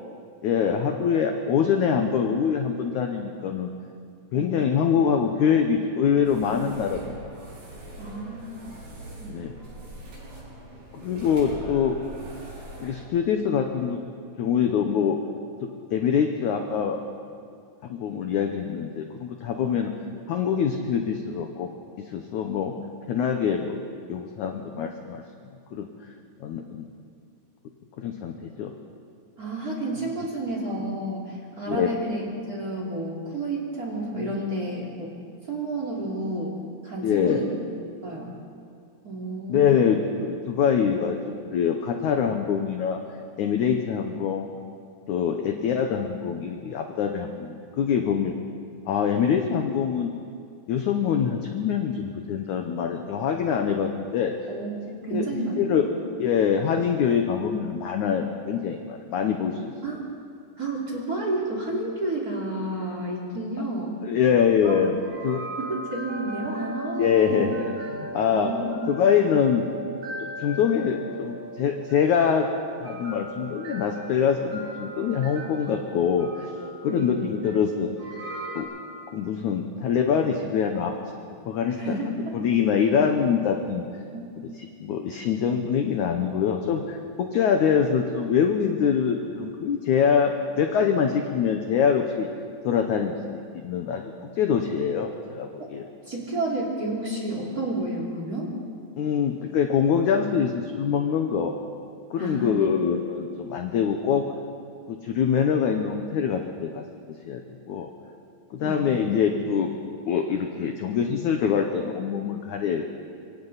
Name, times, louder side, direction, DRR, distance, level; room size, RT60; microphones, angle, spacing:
voice 1, 0.4-3.7 4.3-7.3 9.3-9.5 10.9-12.0 12.8-14.0 14.4-15.2 15.9-17.0 17.9-19.9 20.3-21.7 22.1-22.7 23.1-23.8 24.1-25.2 25.7-25.9 26.4-26.9 28.0-28.7 31.7-31.9 37.0-37.4 39.5-43.0 43.4-44.5 45.1-48.3 48.9-50.1 50.7-54.3 55.1-55.3 55.6-55.9 56.2-59.7 64.0-65.4 67.0-68.5 68.9-69.7 70.2-72.5 72.8-76.5 76.8-77.9 78.6-78.7 79.1-81.1 81.5-82.0 82.3-83.8 84.8-92.3 92.6-95.8 99.0-101.5 102.1-104.2 104.9-107.4 107.7-107.9 108.5-109.7 110.1-112.8, left 7 dB, 75° left, 4 dB, 1.8 m, -24 dB
voice 2, 4.3-4.7 8.0-8.4 9.2-9.3 29.4-32.2 32.5-35.1 35.5-36.6 36.8-37.6 38.0-38.3 39.0-39.8 53.5-53.6 54.5-55.9 59.8-60.0 60.6-64.0 64.6-64.8 65.6-67.5 68.3-68.7 76.9-77.3 81.7-82.4 84.1-84.2 96.1-98.5 102.2-102.7 108.6-108.9, right 2 dB, 25° right, -2 dB, 2.7 m, -31 dB
sound 1, 6.2-13.0, right 1 dB, 70° right, 7.7 m, -42 dB
sound 2, 65.0-78.6, right 1 dB, 90° right, 6.5 m, -38 dB
25.5 x 25.0 x 4.1 m, 2.3 s
omnidirectional pair, 4.8 m